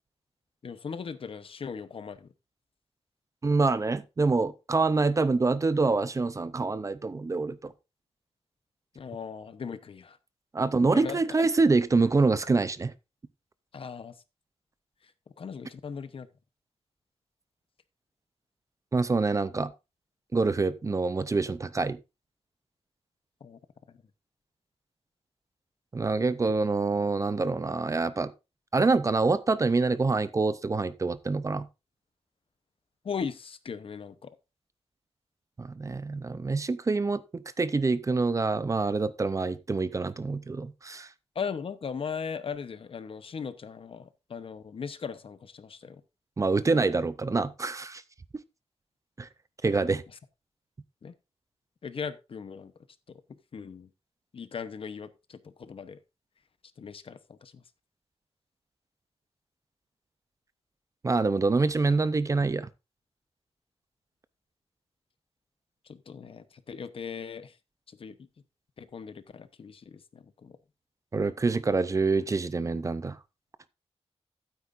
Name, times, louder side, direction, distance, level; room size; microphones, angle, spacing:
voice 1, 0.6-2.3 8.9-10.2 10.9-11.2 13.7-14.2 15.4-16.3 23.4-23.6 23.9-24.0 33.0-34.3 41.3-46.0 51.0-51.1 51.8-52.7 53.1-53.9 54.3-56.0 56.8-57.6 65.8-67.5 67.9-68.3 68.8-70.6, left 6 dB, 60° left, 0.9 m, -38 dB
voice 2, 3.4-7.7 10.5-12.9 18.9-19.7 20.3-22.0 25.9-28.3 28.7-31.7 35.6-41.1 46.4-48.0 49.2-49.3 49.6-50.0 61.0-62.7 71.1-73.2, right 3 dB, 30° right, 0.6 m, -26 dB
12.0 x 9.4 x 2.6 m
wide cardioid pair, 155°, 11 cm